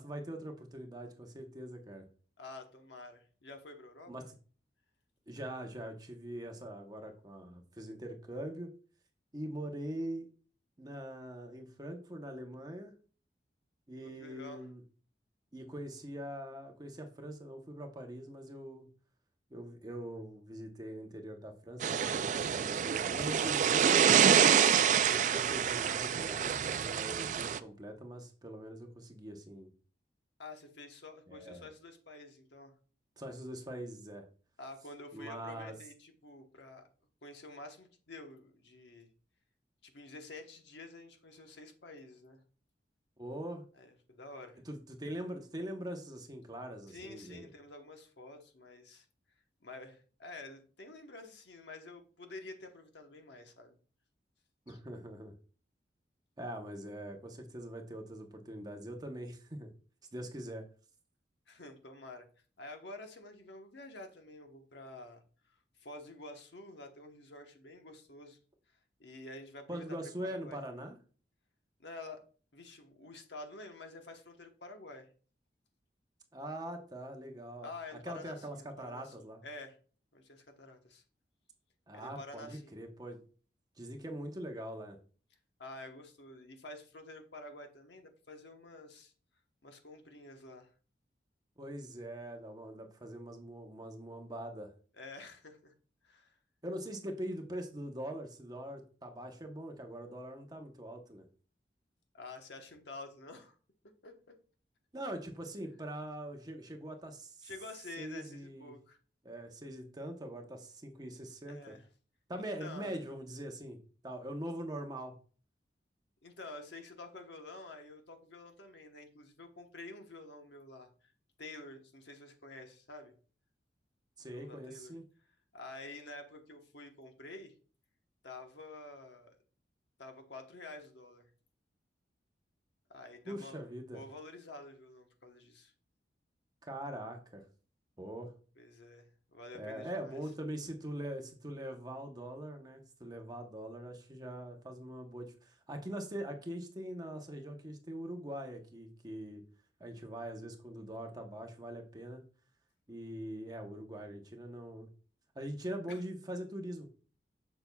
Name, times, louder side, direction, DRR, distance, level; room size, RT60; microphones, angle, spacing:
voice 1, 0.0-2.0 4.1-4.3 5.3-8.7 9.3-10.3 10.8-12.9 13.9-14.8 15.5-18.9 19.5-24.2 25.1-29.7 31.3-31.7 33.2-34.3 35.1-35.7 43.2-43.6 44.6-47.5 54.7-55.3 56.4-59.7 60.1-60.7 69.7-71.0 76.3-79.4 81.9-83.2 83.8-85.0 91.6-94.7 96.6-101.2 104.9-107.5 108.0-108.7 109.2-111.8 112.3-113.8 114.0-115.1 124.2-125.0 133.3-134.0 136.6-137.4 138.0-138.3 139.5-149.4 149.8-152.2 152.9-154.9 155.3-156.9, right 1 dB, 20° right, 4 dB, 0.9 m, -43 dB
voice 2, 2.4-4.1 14.0-14.6 30.4-32.7 34.6-36.9 37.2-39.1 39.8-42.4 43.8-44.6 46.9-49.0 49.6-53.7 54.7-54.8 61.5-62.3 62.6-65.2 65.8-68.4 69.0-69.8 70.2-70.6 71.8-72.2 72.5-75.1 77.6-79.1 79.4-79.8 80.1-81.0 81.9-82.7 85.6-89.1 89.6-90.7 95.0-95.7 96.0-96.4 102.1-103.6 104.0-104.3 107.4-109.0 111.5-111.8 112.6-112.9 116.2-120.9 121.4-123.1 124.3-124.9 125.5-127.5 128.2-129.4 130.0-131.2 132.9-133.6 133.9-135.7 138.6-140.2 155.9-156.0, left 2 dB, 80° left, 5 dB, 1.1 m, -49 dB
sound 1, 21.8-27.6, right 8 dB, 45° right, 0.3 m, -27 dB
6.8 x 6.6 x 2.3 m, 0.40 s
head